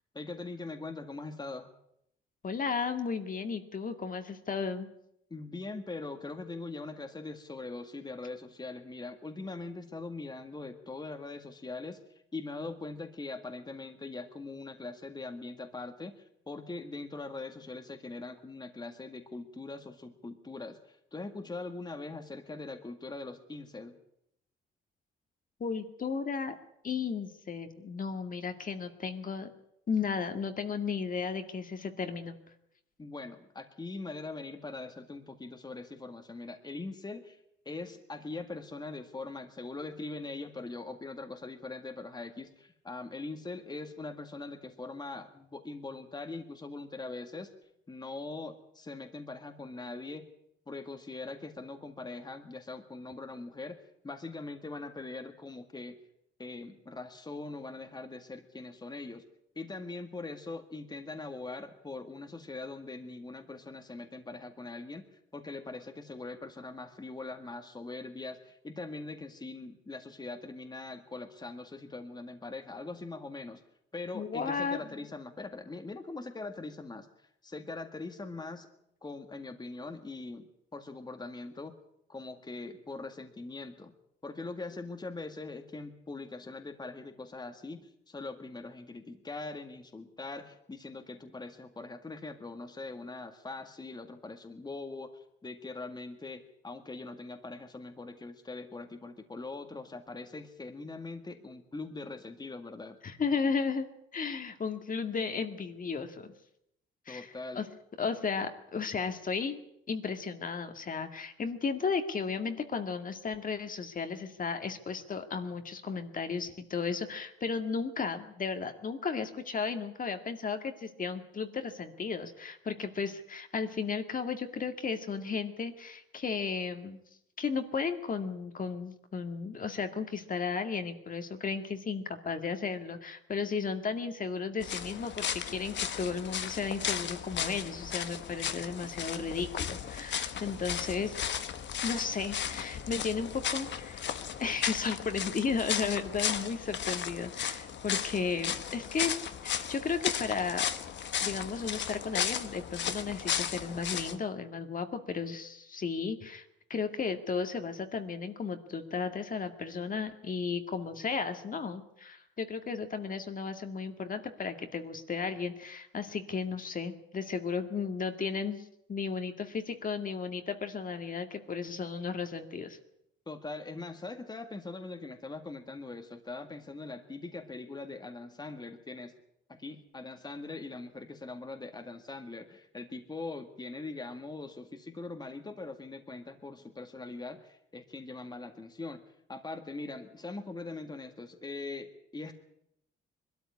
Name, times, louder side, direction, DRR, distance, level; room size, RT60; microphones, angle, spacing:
voice 1, 0.1-1.7 5.3-24.0 33.0-47.5 47.9-50.3 50.7-56.0 56.4-59.2 59.6-73.6 73.9-77.1 77.4-78.7 79.0-80.4 80.7-81.8 82.1-83.9 84.2-103.0 107.1-107.6 173.3-179.1 179.5-192.3, left 3 dB, 20° left, 7 dB, 1.9 m, -42 dB
voice 2, 2.4-4.9 25.6-26.6 26.8-29.5 29.9-32.4 74.1-74.8 103.0-103.9 104.1-106.3 107.1-107.3 107.6-107.7 108.0-109.6 109.9-127.0 127.4-141.2 141.8-144.1 144.4-149.1 149.4-150.7 151.2-172.8, left 5 dB, 45° left, 7 dB, 2.1 m, -34 dB
sound 1, 134.6-154.2, left 9 dB, 65° left, 1.4 m, -35 dB
21.0 x 13.0 x 9.7 m, 0.76 s
cardioid pair, 90°, 20 cm